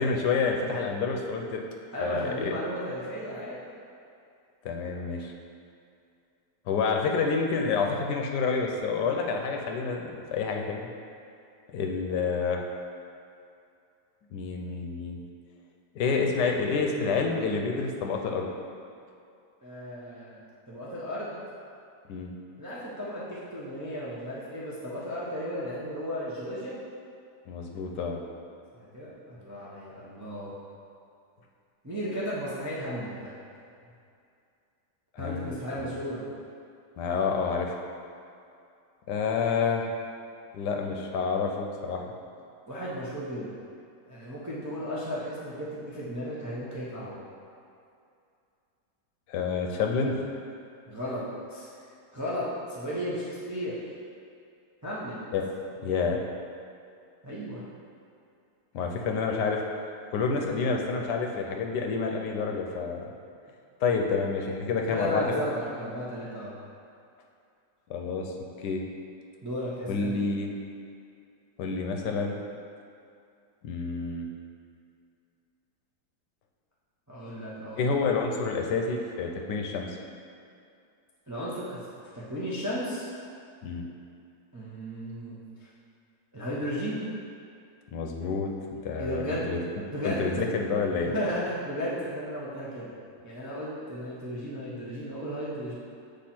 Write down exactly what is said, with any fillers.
من شويه افتح الاندلس فقلت ايوه آه عشان دي إيه. معلومه تاريخيه عادي. تمام ماشي. هو على فكره دي ممكن اعتقد دي مشهوره قوي، بس اقول لك على حاجه، خلينا في اي حاجه تانية. ال مين مين مين ايه اسم علم ايه اسم العلم اللي بيدرس طبقات الارض؟ آه، طبقات الارض. مم. انا عارف الطبقه التكتونيه ومش عارف ايه، بس طبقات الارض تقريبا العلم اللي هو الجيولوجيا. مظبوط اه. صح كده، الله عليك الله. مين اللي كتب مسرحيه هاملت طيب؟ هاملت مسرحيه مشهوره. اه اه عارف. آه لا مش هعرفه بصراحة. واحد مشهور جدا، يعني ممكن تقول اشهر اسم كده تيجي في دماغك هي ممكن يطلع هو. آه تشابلن. غلط. غلط، ويليام شكسبير. هاملت. يا ايوه. وعلى فكرة ان انا مش عارف، كلهم ناس قديمة بس انا مش عارف الحاجات دي قديمة لأي درجة. ف طيب تمام ماشي، احنا كده كام كده اربعة كده. بكسبك أربعة تلاتة. اه خلاص اوكي. دورك قول اسأل. لي قول لي مثلا. مم. أقول لك ايه أقول لك هو العنصر الأساسي في تكوين الشمس؟ العنصر الأساسي في تكوين الشمس. مم. مم، الهيدروجين. مظبوط. انت إيه ده كنت بجد؟ بت... كنت بجد؟ بتذاكر بقى ولا ايه؟ بجد صدق إن أنا قلتها كده، يعني أنا قلت نيتروجين هيدروجين هقول هيدروجين.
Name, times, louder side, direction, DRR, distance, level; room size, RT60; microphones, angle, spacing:
voice 1, 0.0-1.6 2.0-2.5 4.6-5.3 6.7-10.9 11.7-12.6 14.3-15.2 15.9-18.5 22.1-22.3 27.5-28.2 35.1-35.9 37.0-37.7 39.1-39.9 40.5-42.0 49.3-50.2 55.3-55.5 55.8-56.2 58.7-59.6 60.1-63.0 63.8-65.4 67.9-68.8 69.9-70.5 71.6-72.4 73.6-74.3 77.8-80.0 83.6-83.9 87.9-88.5 88.8-89.6 90.0-91.1, left 5 dB, 75° left, 2 dB, 1.2 m, -28 dB
voice 2, 1.9-3.6 19.6-20.4 20.7-21.4 22.6-26.8 28.7-30.5 31.8-33.4 35.2-36.2 42.7-43.5 44.1-47.2 50.9-51.2 51.5-51.7 52.1-53.8 54.8-55.2 57.2-57.6 64.9-66.5 69.4-70.3 77.1-77.9 81.3-81.8 82.1-83.1 84.5-85.7 86.3-87.0 89.0-89.5 89.9-90.3 91.1-92.9 93.2-95.7, equal, 20° right, -8 dB, 0.4 m, -34 dB
7.5 x 3.2 x 4.3 m, 2.5 s
omnidirectional pair, 1.9 m